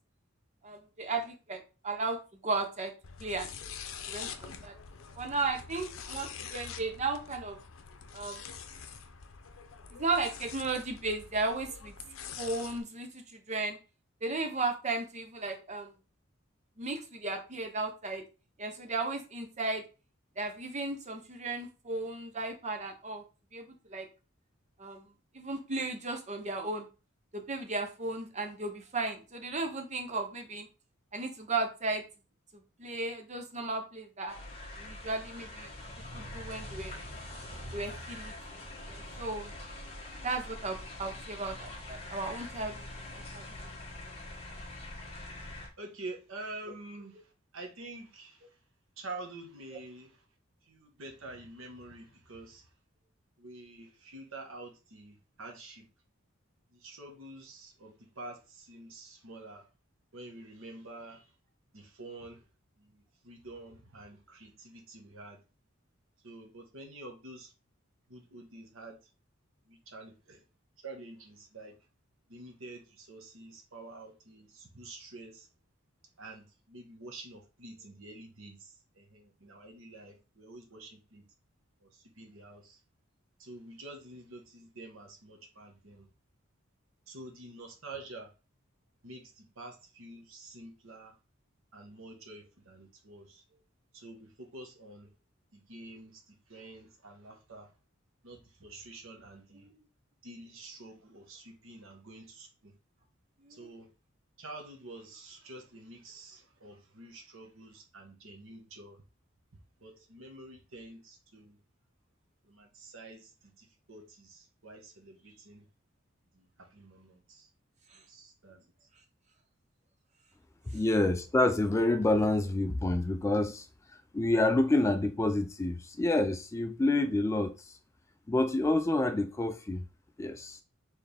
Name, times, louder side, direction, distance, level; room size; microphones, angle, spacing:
voice 1, 0.6-2.9 3.2-3.5 4.1-4.7 5.2-7.6 8.1-8.4 9.9-11.9 12.4-13.8 14.2-15.9 16.8-18.2 18.6-19.8 20.4-23.2 23.5-24.1 24.8-25.1 25.3-26.9 27.3-30.7 31.1-32.0 32.8-34.4 34.8-35.7 36.1-37.0 37.7-38.3 38.9-39.5 40.2-43.6 99.6-99.8 103.4-103.7, right 3 dB, 35° right, 0.8 m, -35 dB
sound 1, 3.0-12.8, left 7 dB, 85° left, 0.6 m, -45 dB
sound 2, 34.3-45.7, left 1 dB, 30° left, 1.4 m, -44 dB
voice 2, 45.8-48.6 49.0-50.2 50.6-52.7 53.4-55.9 56.7-59.6 60.1-61.3 61.7-62.4 62.8-65.4 66.2-67.5 68.1-69.0 69.6-70.4 70.8-71.8 72.3-75.5 76.2-81.2 81.8-82.8 83.4-86.1 87.1-88.3 89.0-91.1 91.7-93.6 93.9-95.1 95.5-97.7 98.2-99.7 100.2-102.7 103.5-103.9 104.4-109.0 109.8-111.6 112.4-115.6 116.3-117.5 117.9-118.9, right 2 dB, 85° right, 1.2 m, -48 dB
voice 3, 120.7-123.7 124.1-127.7 128.3-129.8 130.2-130.6, left 2 dB, 15° left, 0.3 m, -27 dB
4.5 x 3.4 x 3.4 m
head